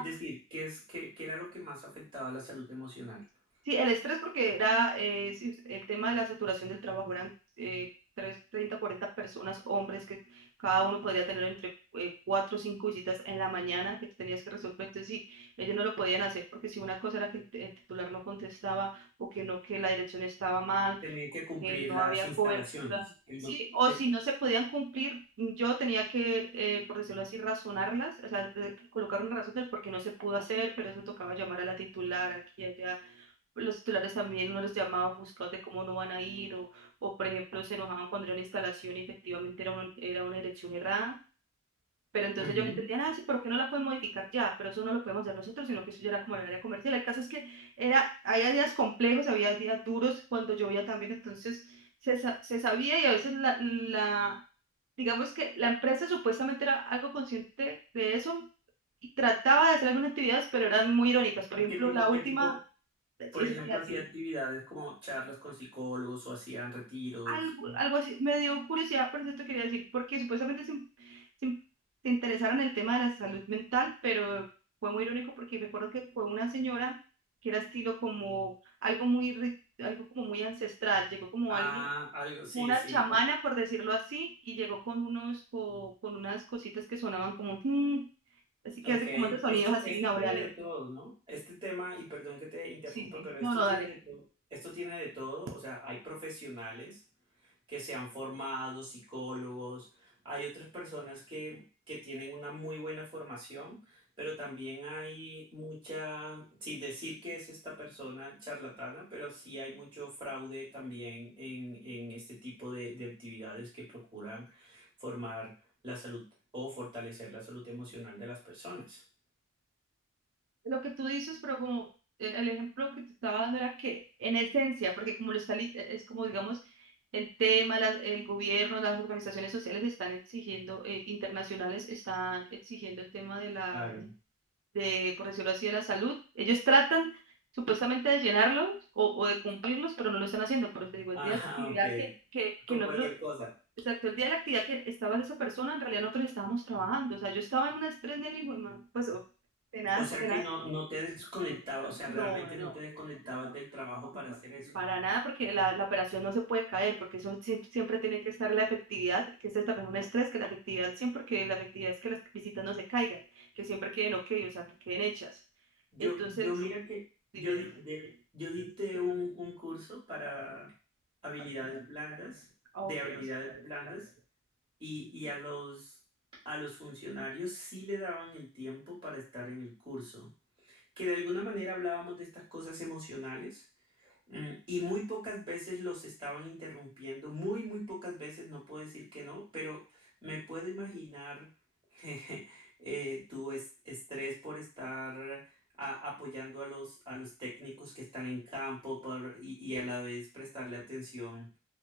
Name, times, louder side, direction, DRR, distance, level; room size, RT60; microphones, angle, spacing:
voice 1, 0.0-3.2 21.0-23.0 23.3-23.5 23.9-24.0 42.4-42.8 61.7-62.5 63.3-67.4 81.5-83.2 88.8-94.2 94.5-97.0 97.4-115.5 115.8-116.2 116.5-119.0 133.7-134.1 141.1-142.1 142.7-143.5 150.0-154.7 165.9-167.0 167.3-168.0 168.3-170.7 171.2-172.4 172.8-174.1 174.8-175.9 176.4-180.3 180.6-183.6 184.0-191.5 191.9-195.4 195.8-201.5, equal, 25° right, -5 dB, 1.3 m, -40 dB
voice 2, 3.7-7.3 7.6-7.9 8.2-11.6 11.9-19.0 19.3-21.2 21.6-23.1 23.4-33.1 33.6-41.2 42.1-51.6 52.0-54.4 55.0-58.4 59.2-62.6 63.2-64.0 67.3-71.6 72.0-74.4 74.8-77.0 77.4-78.5 78.8-81.8 82.5-88.1 88.8-90.5 92.9-93.9 120.6-121.9 122.2-126.6 127.1-132.4 132.7-134.1 134.7-137.1 137.7-142.1 142.3-143.1 143.8-149.2 149.7-150.7 152.0-152.8 153.4-153.5 153.9-154.0 154.3-154.4 154.7-162.2 162.4-165.3 166.0-166.7 167.3-167.7 168.5-168.7 168.9-169.2 170.3-170.5 171.4-171.5 172.1-172.3 172.7-173.9 175.2-175.3, right 4 dB, 80° right, 1 dB, 0.5 m, -32 dB
2.9 x 2.0 x 2.5 m, 0.33 s
head